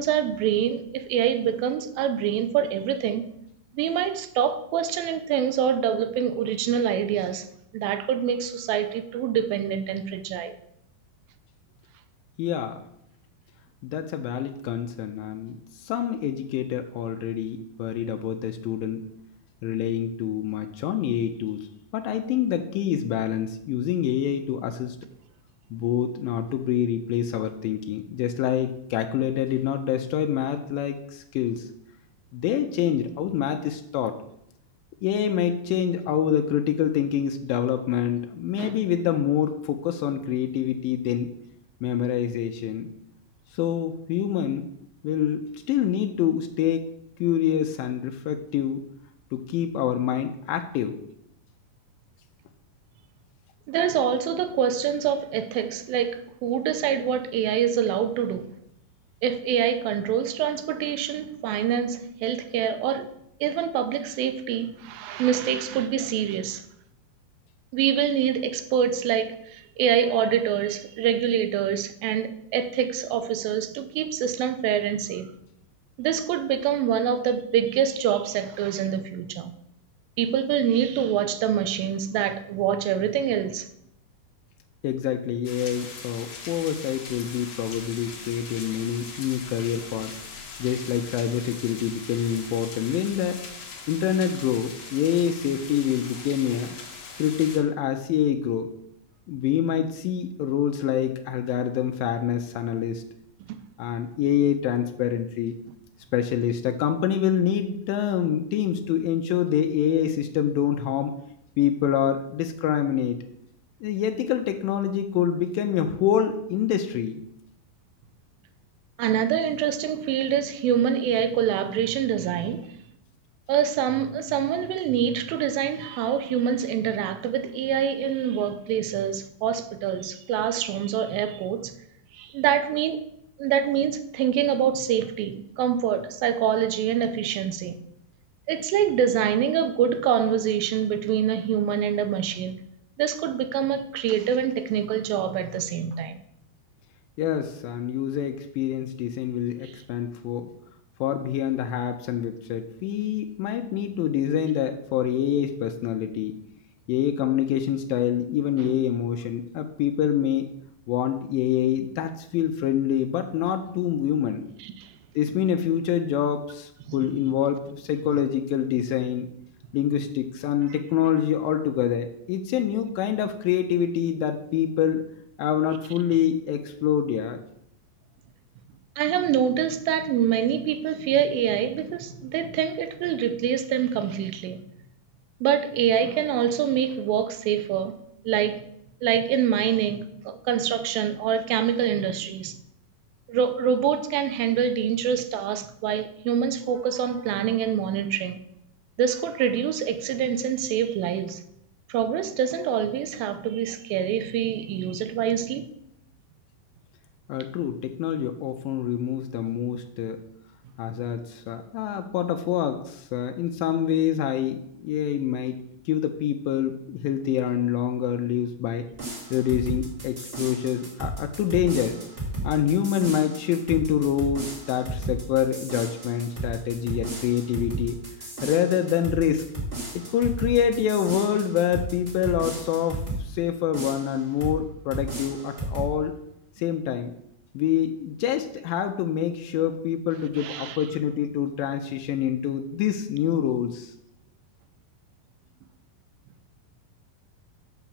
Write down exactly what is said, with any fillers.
our brain, if A I becomes our brain for everything, we might stop questioning things or developing original ideas. That could make society too dependent and fragile. Yeah, that's a valid concern, and some educator already worried about the student relying too much on A I tools. But I think the key is balance, using A I to assist both, not to be replace our thinking. Just like calculator did not destroy math like skills, they changed how math is taught. A I might change how the critical thinking is development, maybe with the more focus on creativity than memorization. So human will still need to stay curious and reflective to keep our mind active. There's also the questions of ethics, like who decide what A I is allowed to do. If A I controls transportation, finance, healthcare, or even public safety, mistakes could be serious. We will need experts like A I auditors, regulators, and ethics officers to keep system fair and safe. This could become one of the biggest job sectors in the future. People will need to watch the machines that watch everything else. Exactly, A I uh, oversight will be probably create in many new career paths, just like cybersecurity becoming important. When the internet grow, A I safety will become a critical as A I grow. We might see roles like algorithm fairness analyst and A I transparency specialist. A company will need um, teams to ensure the A I system don't harm people or discriminate. The ethical technology could become a whole industry. Another interesting field is human A I collaboration design. Uh, some, someone will need to design how humans interact with A I in workplaces, hospitals, classrooms, or airports. That mean that means thinking about safety, comfort, psychology, and efficiency. It's like designing a good conversation between a human and a machine. This could become a creative and technical job at the same time. Yes, and user experience design will expand for far beyond the apps and website. We might need to design that for A I's personality, A I communication style, even A I emotion. Uh, people may want A I that's feel friendly but not too human. This means future jobs could involve psychological design, linguistics, and technology altogether. It's a new kind of creativity that people have not fully explored yet. I have noticed that many people fear A I because they think it will replace them completely. But A I can also make work safer, like like in mining, co- construction, or chemical industries. Ro- robots can handle dangerous tasks while humans focus on planning and monitoring. This could reduce accidents and save lives. Progress doesn't always have to be scary if we use it wisely. Uh, true, technology often removes the most uh, hazards uh, uh, part of works. Uh, in some ways, I, A I might give the people healthier and longer lives by reducing exposures uh, uh, to danger. And human might shift into roles that require judgment, strategy, and creativity rather than risk. It could create a world where people are soft, safer one and more productive at all same time. We just have to make sure people to get opportunity to transition into these new roles.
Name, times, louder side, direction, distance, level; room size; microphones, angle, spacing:
voice 1, 0.0-3.3 3.7-7.5 7.7-10.6 38.6-38.8 53.7-58.5 59.2-63.1 63.4-66.6 67.7-75.3 76.0-79.5 80.2-83.7 103.5-103.6 119.0-122.7 123.5-131.7 132.1-133.0 133.4-137.8 138.5-142.6 143.0-146.2 158.6-158.7 164.6-164.9 166.9-167.1 179.0-184.6 185.4-188.0 188.2-188.6 189.0-192.6 193.3-198.4 199.0-201.4 201.9-205.7 240.4-240.8, right 9 dB, 80° right, 2.3 m, -25 dB
voice 2, 12.4-12.8 13.8-19.0 19.6-21.7 21.9-25.0 25.7-31.7 32.3-34.1 35.0-41.3 41.8-42.9 43.5-44.7 45.0-46.9 47.2-48.8 49.3-51.0 84.8-90.2 90.6-93.5 93.9-96.8 97.2-98.7 99.3-103.0 103.8-105.6 106.1-111.2 111.6-113.2 113.8-117.2 147.2-150.5 151.0-156.4 156.9-160.5 160.9-164.4 165.2-169.3 169.7-175.1 175.4-177.4 207.3-210.2 210.8-218.9 219.3-222.0 222.4-228.0 228.4-229.4 229.9-236.2 236.6-237.1 237.5-243.9, left 10 dB, 80° left, 2.2 m, -26 dB
sound 1, 85.4-97.6, left 5 dB, 60° left, 2.0 m, -41 dB
sound 2, 218.9-233.3 233.7-234.6 234.9-235.9, right 1 dB, 20° right, 2.0 m, -34 dB
6.0 x 5.8 x 7.0 m
omnidirectional pair, 4.2 m